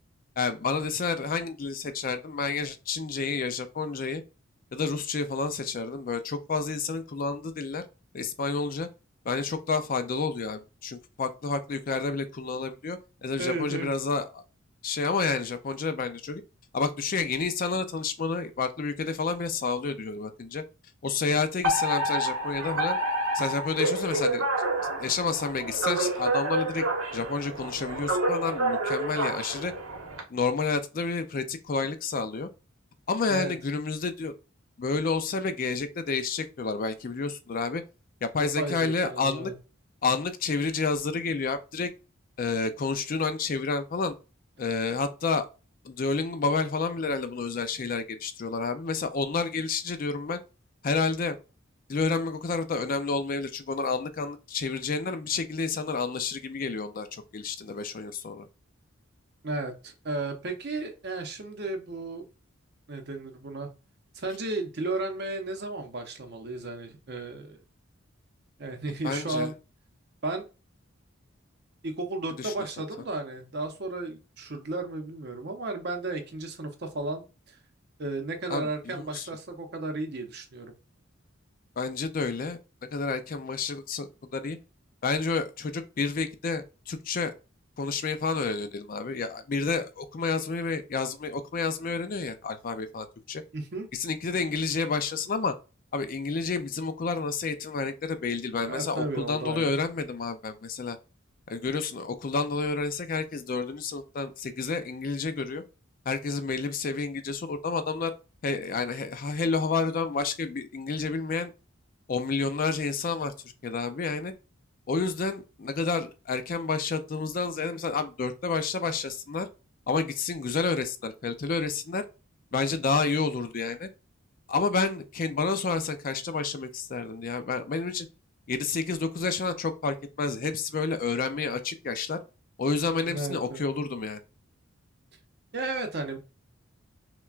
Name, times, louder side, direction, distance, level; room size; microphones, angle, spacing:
voice 1, 0.4-4.2 4.7-7.8 8.1-8.9 9.3-14.4 14.8-16.4 16.7-20.6 21.0-23.0 23.3-24.5 24.8-26.8 27.1-29.7 30.3-32.5 33.1-34.3 34.8-37.8 38.2-39.5 40.0-41.9 42.4-44.2 44.6-45.5 45.8-50.4 50.8-51.4 51.9-58.5 69.0-69.5 72.4-72.5 78.5-79.3 81.8-82.6 82.9-84.6 85.0-87.3 87.8-93.4 93.9-95.5 95.9-101.0 101.5-105.6 106.1-108.1 108.4-111.5 112.1-113.3 113.6-114.3 114.9-119.5 119.9-122.0 122.5-123.9 124.5-128.1 128.5-132.2 132.6-134.2, left 4 dB, 40° left, 0.4 m, -30 dB
voice 2, 13.4-13.9 33.3-33.5 38.4-39.5 59.4-62.2 62.9-63.7 64.1-67.6 68.6-69.5 70.2-70.5 71.8-77.6 78.0-80.7 93.5-93.9 98.6-99.7 133.0-133.7 135.5-136.2, right 2 dB, 50° right, 0.7 m, -34 dB
Alarm, 21.6-30.2, right 1 dB, 85° right, 1.1 m, -28 dB
5.8 x 2.3 x 2.4 m
head